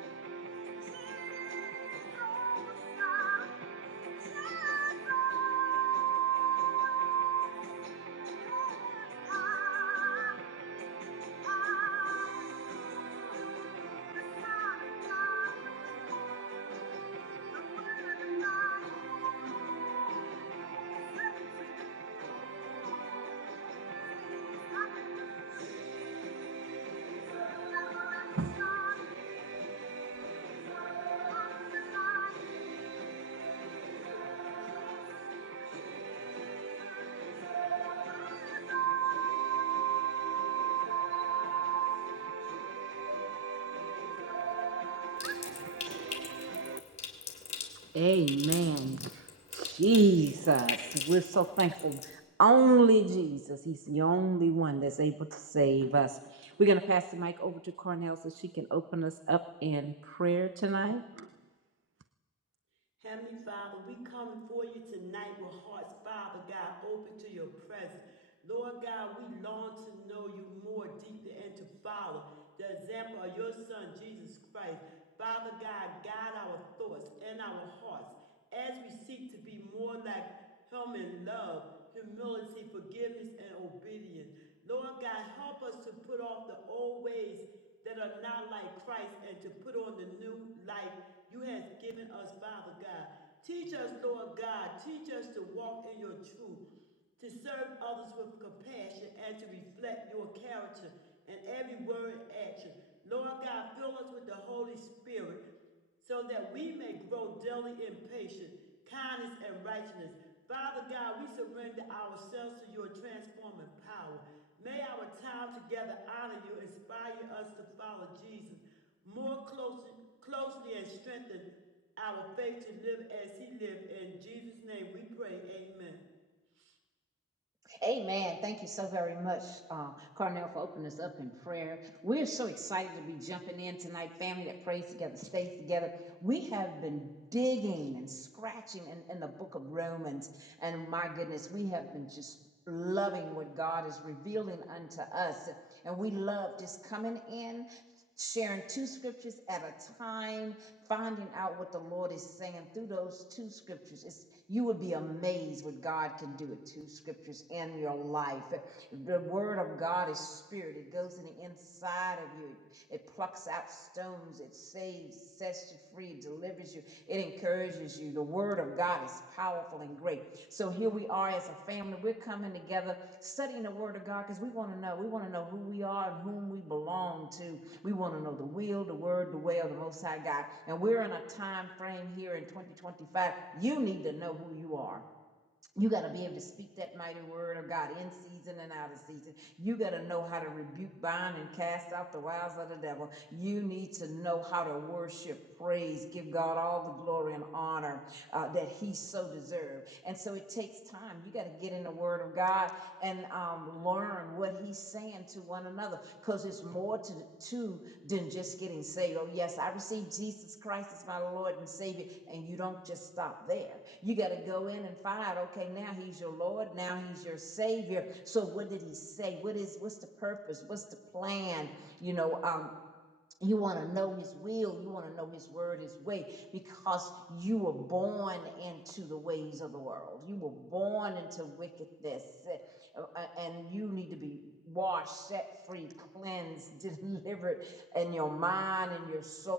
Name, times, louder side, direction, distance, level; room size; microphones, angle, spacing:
voice 1, 0.0-46.8 47.9-61.3, right 4 dB, 70° right, 0.7 m, -32 dB
Water tap faucet / Sink (filling or washing) / Trickle dribble, 45.2-52.1, left 6 dB, 35° left, 2.9 m, -41 dB
voice 2, 63.0-72.3 72.6-78.1 78.5-80.3 80.7-81.6 81.9-87.4 87.8-90.9 91.3-93.1 93.4-96.6 97.2-100.9 101.3-102.7 103.0-105.4 106.1-108.5 108.9-110.1 110.5-114.2 114.6-118.6 119.0-119.9 120.2-121.5 122.0-126.0, right 2 dB, 90° right, 4.1 m, -42 dB
voice 3, 127.7-135.9 136.2-142.3 142.7-147.8 148.2-154.2 154.5-173.0 173.2-185.0 185.8-220.8 221.1-222.7 223.4-231.7 232.0-232.6 232.9-239.5, right 1 dB, 20° right, 2.0 m, -37 dB
26.0 x 20.5 x 9.5 m
head